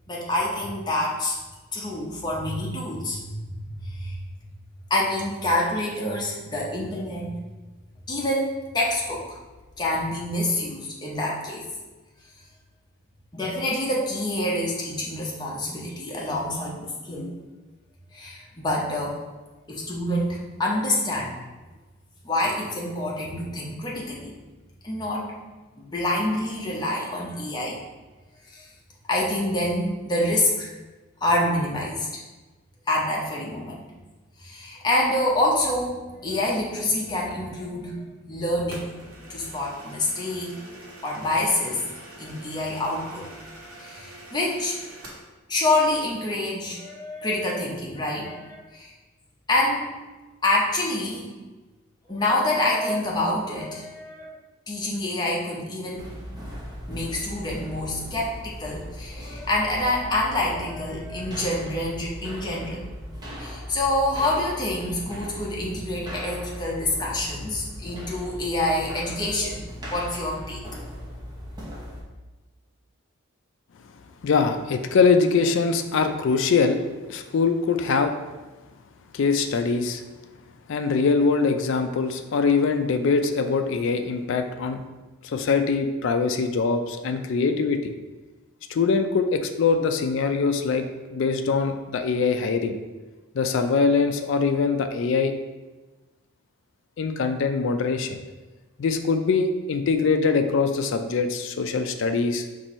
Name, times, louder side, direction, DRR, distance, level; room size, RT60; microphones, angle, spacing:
voice 1, 0.1-1.4 1.7-3.4 3.7-4.2 4.9-7.4 8.1-9.4 9.8-11.7 13.3-17.3 18.1-19.2 19.7-21.4 22.2-24.4 24.8-25.3 25.8-27.8 28.5-28.7 29.1-30.7 31.2-32.1 32.9-33.8 34.4-38.9 39.3-40.5 41.0-41.8 42.2-43.3 43.8-44.8 45.5-48.9 49.5-49.9 50.4-51.3 52.1-54.4 54.7-56.1 56.9-62.8 63.4-69.6 69.9-70.6, left 1 dB, 20° left, -3 dB, 0.7 m, -27 dB
sound 1, 38.7-45.3, right 1 dB, 85° right, 1.2 m, -44 dB
sound 2, 56.0-72.0, equal, 20° right, 0.7 m, -38 dB
voice 2, 74.2-76.8 77.1-78.2 79.1-80.0 80.7-84.8 85.2-87.9 88.7-90.9 91.1-92.8 93.3-95.3 97.0-98.2 98.8-102.5, left 4 dB, 60° left, 7 dB, 0.3 m, -23 dB
4.4 x 2.6 x 4.2 m, 1.2 s
head